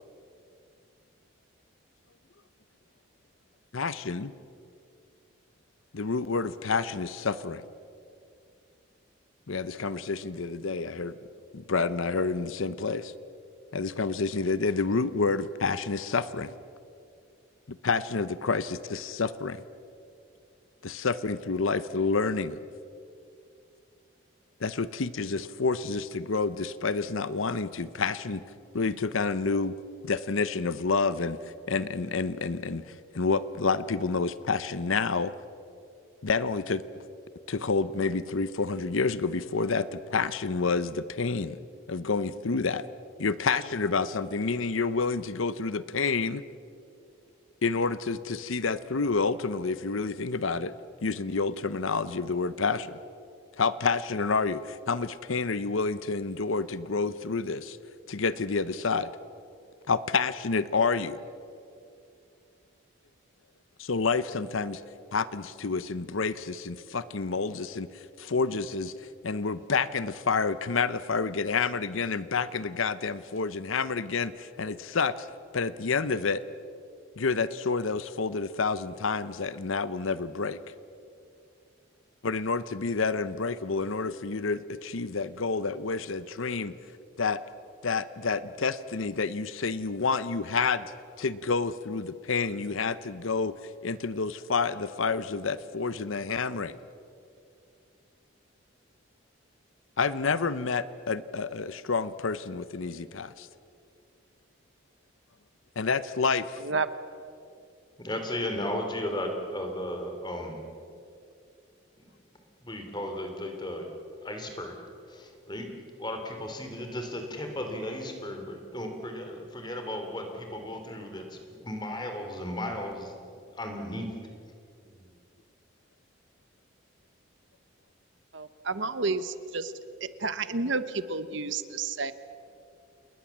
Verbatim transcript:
Passion, the root word of passion is suffering. We had this conversation the other day. I heard, Brad and I heard it in the same place. I had this conversation the other day. The root word of passion is suffering. The passion of the Christ is the suffering. The suffering through life, the learning. That's what teaches us, forces us to grow despite us not wanting to. Passion really took on a new definition of love, and and and and and and, and what a lot of people know as passion now. That only took took hold maybe three, four hundred years ago. Before that, the passion was the pain of going through that. You're passionate about something, meaning you're willing to go through the pain in order to, to see that through, ultimately, if you really think about it, using the old terminology of the word passion. How passionate are you? How much pain are you willing to endure to grow through this, to get to the other side? How passionate are you? So life sometimes happens to us and breaks us and fucking molds us and forges us, and we're back in the fire. We come out of the fire, we get hammered again and back in the goddamn forge and hammered again, and it sucks. But at the end of it, you're that sword that was folded a thousand times that and that will never break. But in order to be that unbreakable, in order for you to achieve that goal, that wish, that dream, that that that destiny that you say you want, you had to go through the pain. You had to go into those fire, the fires of that forge and that hammering. I've never met a, a, a strong person with an easy past. And that's life. That's the analogy of that, of the, um, what do you call it, the, the, the iceberg, right? A lot of people see just the tip of the iceberg, but don't forget, forget about what people go through that's miles and miles underneath. I'm always just, I know people use this saying,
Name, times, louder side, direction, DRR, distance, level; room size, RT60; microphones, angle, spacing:
voice 1, 3.7-4.3 5.9-7.6 9.5-11.1 11.5-13.1 13.7-16.5 17.7-19.6 20.8-22.6 24.6-28.4 28.7-29.8 30.0-31.4 31.7-35.3 36.2-36.8 37.5-41.6 41.9-42.8 43.2-46.4 47.6-50.7 51.0-52.9 53.6-57.8 58.1-59.1 59.9-61.2 63.8-64.8 65.1-75.3 75.5-76.4 77.2-80.6 82.2-86.8 87.2-87.4 87.8-96.8 100.0-103.5 105.8-106.6, left 4 dB, 80° left, 15 dB, 0.8 m, -29 dB
voice 2, 108.0-110.6 112.0-112.1 112.6-113.9 114.2-114.8 115.1-115.7 116.0-123.2 123.5-124.1 124.9-125.0, left 1 dB, 20° left, 4 dB, 3.3 m, -35 dB
voice 3, 128.3-129.7 130.2-132.1, right 3 dB, 65° right, 13 dB, 1.0 m, -30 dB
29.0 x 20.5 x 7.4 m, 2.5 s
head